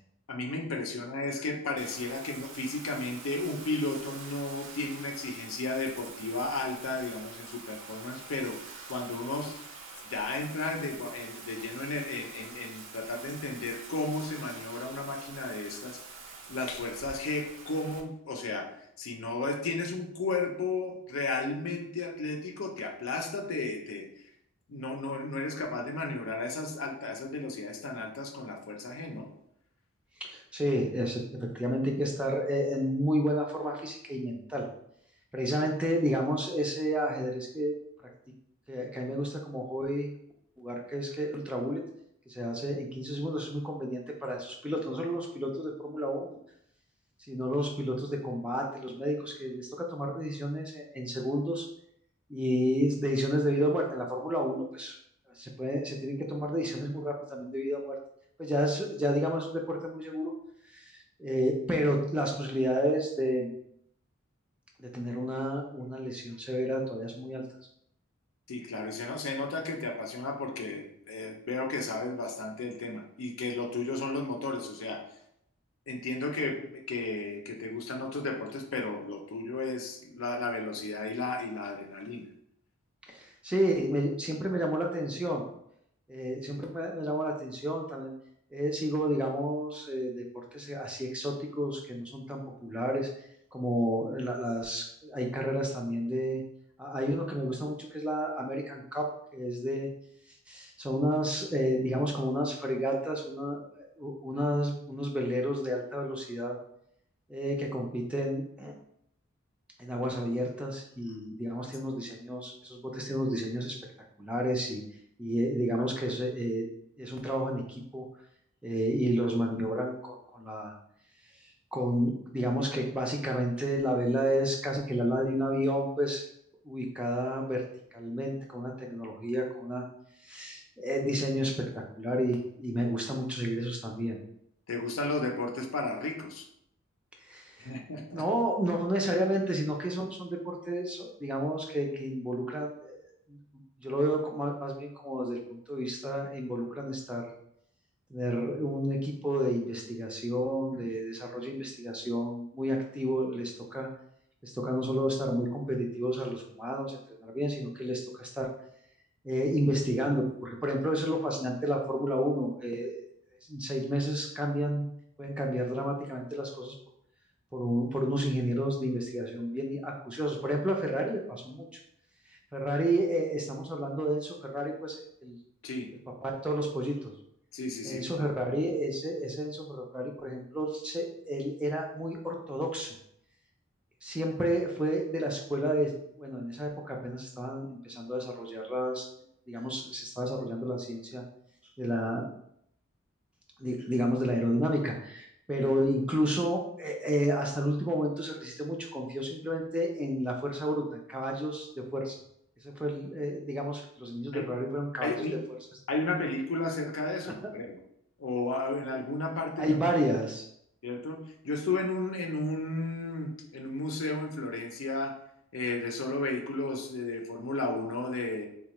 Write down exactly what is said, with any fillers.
A mí me impresiona es que pareciera que no- físicamente un piloto no tiene una exigencia deportiva alta, digamos, en su performance, pero cuando uno ya entra de, en- de lleno en, el- en- en- en tratar de entender cómo se maniobra una máquina de estas, las fuerzas G, cómo, o sea, si no tienes un cuerpo realmente atlético, te aplasta, te, te- no, no, no eres capaz de maniobrar a esas, altas, a esas velocidades tan altas con la fuerza G, ¿no? Sí, es- efectivamente hay que estar eh, en muy buena forma física y mental. Precisamente, digamos, ese ajedrez que practic- que, que a mí me gusta como hobby jugar, que es que Ultra Bullet, que se hace en quince segundos, es muy conveniente para esos pilotos, no solo los pilotos de Fórmula Uno, sino los pilotos de combate, los médicos, que les toca tomar decisiones en, en segundos y decisiones de vida o muerte. En la Fórmula Uno, pues se puede, se tienen que tomar decisiones muy rápidas también de vida o muerte. Pues ya, es, ya digamos, es un deporte muy seguro, eh, pero las posibilidades de, de tener una, una lesión severa todavía son muy altas. Sí, claro, y se, no- se nota que te apasiona porque eh, veo que sabes bastante del tema y que lo tuyo son los motores, o sea, entiendo que, que- que te gustan otros deportes, pero lo tuyo es la, la velocidad y la, y la adrenalina. Sí, me- siempre me llamó la atención, eh, siempre me, me llamó la atención, también eh, sigo, digamos, eh, deportes así exóticos que no son tan populares, como la- las, hay carreras también de, a- hay uno que me gusta mucho que es la American Cup, que es de, son unas, eh, digamos, como unas fregatas, una, u- unas, unos veleros de alta velocidad eh, que compiten en aguas abiertas y digamos tiene unos diseños, esos botes tienen unos diseños espectaculares y, y, eh, digamos que es, eh, es un trabajo en equipo eh, y los maniobran con, con la, con, digamos que básicamente la vela es casi que el ala de un avión, pues ubicada verticalmente con una tecnología, con un diseño espectacular y, y me gusta mucho seguir esos también. ¿Te gustan los deportes para ricos? No, no necesariamente, sino que son, son deportes, so- digamos, que, que involucran, eh, yo lo veo como- más, más bien como desde el punto de vista, involucran estar, tener un equipo de investigación, de desarrollo de investigación muy activo, les toca, les toca no solo estar muy competitivos a los humanos, entrenar bien, sino que les toca estar eh, investigando, porque por ejemplo eso es lo fascinante de la Fórmula Uno. Eh, en seis meses cambian, pueden cambiar dramáticamente las cosas por, por, un- por unos ingenieros de investigación bien acuciosos. Por ejemplo, a Ferrari le pasó mucho. Ferrari, eh, estamos hablando de Enzo Ferrari, pues el, el Sí, papá de todos los pollitos. sí, sí, sí. Enzo Ferrari, ese, ese Enzo Ferrari, por ejemplo, se- él era muy ortodoxo, siempre fue de la escuela de, bueno, en esa época apenas estaban empezando a desarrollar las, digamos, se estaba desarrollando la ciencia de la, di- digamos, de la aerodinámica, pero incluso eh, eh, hasta el último momento se resistió mucho, confió simplemente en la fuerza bruta, en caballos de fuerza. Ese fue el, eh, digamos, los inicios de Hay, Ferrari fueron caballos de hay, fuerza. hay una película acerca de eso, creo, o a- en alguna parte Hay yo vi, varias. ¿cierto? Yo estuve en un, en un, en un museo en Florencia eh, de solo vehículos eh, de Fórmula Uno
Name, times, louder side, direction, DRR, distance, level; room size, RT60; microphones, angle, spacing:
voice 1, 0.3-8.6 8.9-9.6 10.0-16.0 16.5-18.7 19.0-24.1 24.7-29.3 68.5-75.0 75.9-82.2 111.6-111.7 134.7-136.5 137.6-138.2 150.8-150.9 175.6-175.9 177.5-178.3 204.3-204.5 205.0-205.4 205.9-207.8 208.2-209.8 210.8-215.1 215.5-218.5, left 3 dB, 80° left, 3 dB, 0.6 m, -34 dB
Bathtub (filling or washing), 1.8-18.0, right 4 dB, 75° right, 0.5 m, -46 dB
voice 2, 30.2-34.7 35.3-37.7 38.7-40.1 40.6-41.8 42.3-46.4 47.3-51.7 52.3-55.0 55.4-58.0 58.4-60.3 60.7-63.5 64.8-67.4 83.1-85.5 86.1-88.1 88.5-93.1 93.5-96.4 96.8-99.9 100.5-106.6 107.3-108.7 109.8-113.7 114.2-114.8 115.2-116.7 117.0-118.1 118.6-120.7 121.7-126.2 126.6-127.6 127.9-129.8 130.2-134.2 137.3-137.7 138.1-143.0 143.3-143.4 143.8-147.3 148.1-153.9 154.4-158.5 159.2-163.0 163.5-164.9 165.2-166.7 167.5-171.7 172.5-175.0 175.2-175.4 176.2-177.1 177.8-182.9 184.0-189.0 189.5-191.2 191.8-192.3 193.6-202.2 202.6-205.3 207.4-207.5 209.6-210.4, equal, 5° right, 0 dB, 0.4 m, -31 dB
4.1 x 2.3 x 2.9 m, 0.72 s
head